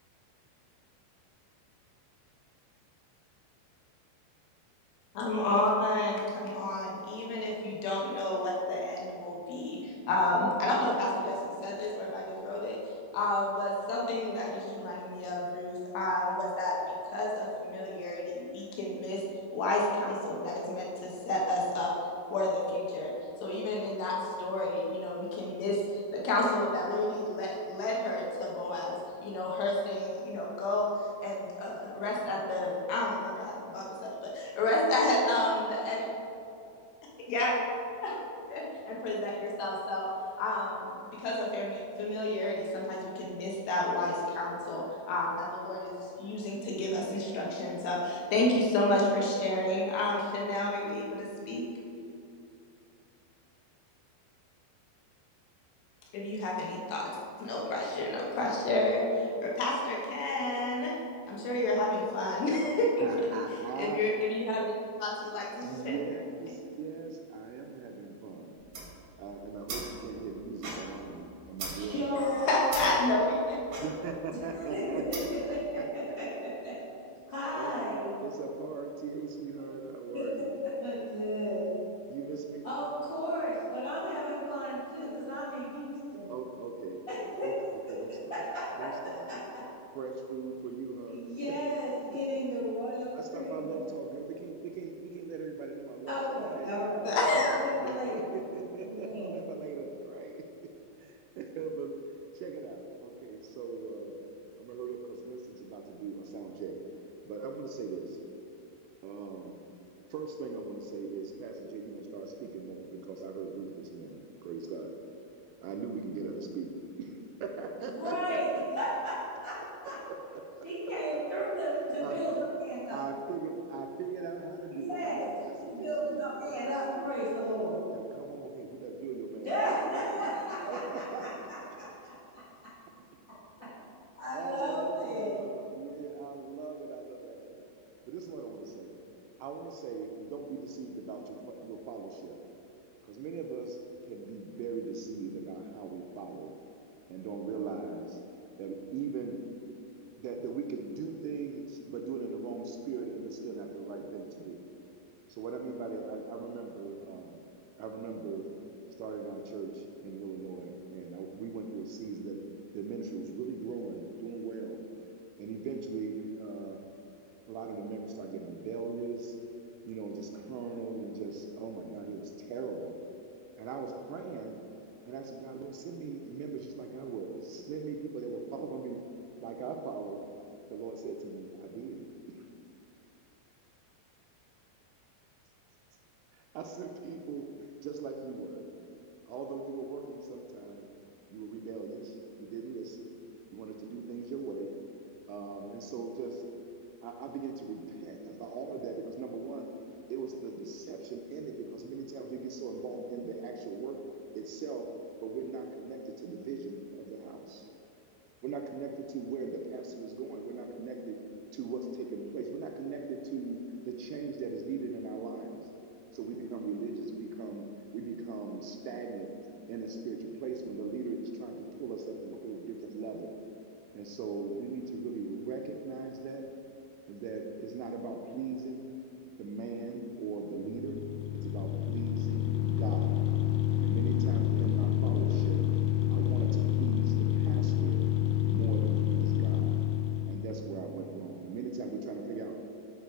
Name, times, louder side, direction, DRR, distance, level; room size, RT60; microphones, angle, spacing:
voice 1, 5.1-16.8 17.1-19.2 19.5-21.9 22.3-23.1 23.4-30.9 31.2-36.0 37.3-37.5 38.0-38.2 38.5-40.1 40.4-51.7 56.1-57.0 57.4-61.0 61.3-63.1 63.8-64.7 65.0-66.0 72.2-73.6 97.0-97.6, left 1 dB, 75° left, -2 dB, 3.2 m, -31 dB
voice 2, 63.0-64.0 65.6-68.5 69.2-72.0 73.8-75.8 77.5-80.6 82.1-82.7 86.3-87.0 87.4-88.5 88.8-89.3 89.9-91.2 93.1-96.7 97.8-100.4 101.0-101.9 102.3-104.2 104.6-106.7 107.3-108.2 109.0-109.6 110.1-114.9 115.6-116.7 117.0-118.6 120.3-120.4 122.0-122.2 122.9-127.1 127.9-130.3 130.7-131.2 134.3-137.7 138.1-138.9 139.4-142.4 143.0-143.8 144.1-146.5 147.1-148.2 148.6-149.4 150.2-154.6 155.3-157.4 157.8-158.5 159.0-162.4 162.7-164.8 165.4-166.8 167.5-169.4 169.8-173.0 173.6-174.6 175.1-179.0 179.4-180.2 180.7-182.4 186.3-187.5 187.8-188.6 189.3-190.9 191.3-193.1 193.5-194.7 195.3-196.4 197.0-199.7 200.1-204.0 204.4-204.9 205.2-207.7 208.4-211.2 211.5-213.6 213.9-215.6 216.1-217.7 217.9-219.3 219.7-223.3 223.9-226.5 227.1-228.8 229.4-231.0 231.4-233.3 233.8-235.6 236.1-238.0 238.5-239.8 240.3-242.6, right 4 dB, 80° right, 3 dB, 2.7 m, -39 dB
sound 1, 68.6-75.5, right 3 dB, 55° right, 1.9 m, -42 dB
voice 3, 71.7-72.8 74.5-76.7 77.3-78.1 80.1-80.2 80.6-81.7 82.6-86.3 87.1-87.5 88.3-88.9 89.3-89.4 91.1-93.8 96.1-97.1 97.3-98.3 98.8-99.3 117.9-118.5 118.7-119.6 119.8-119.9 120.6-123.0 124.7-125.3 125.6-127.8 129.4-130.8 131.2-132.1 133.6-133.7 134.2-135.3, equal, 55° left, -11 dB, 1.3 m, -34 dB
sound 2, 230.6-240.5, left 14 dB, 90° left, 2.2 m, -28 dB
10.0 x 4.9 x 4.6 m, 2.7 s
omnidirectional pair, 5.2 m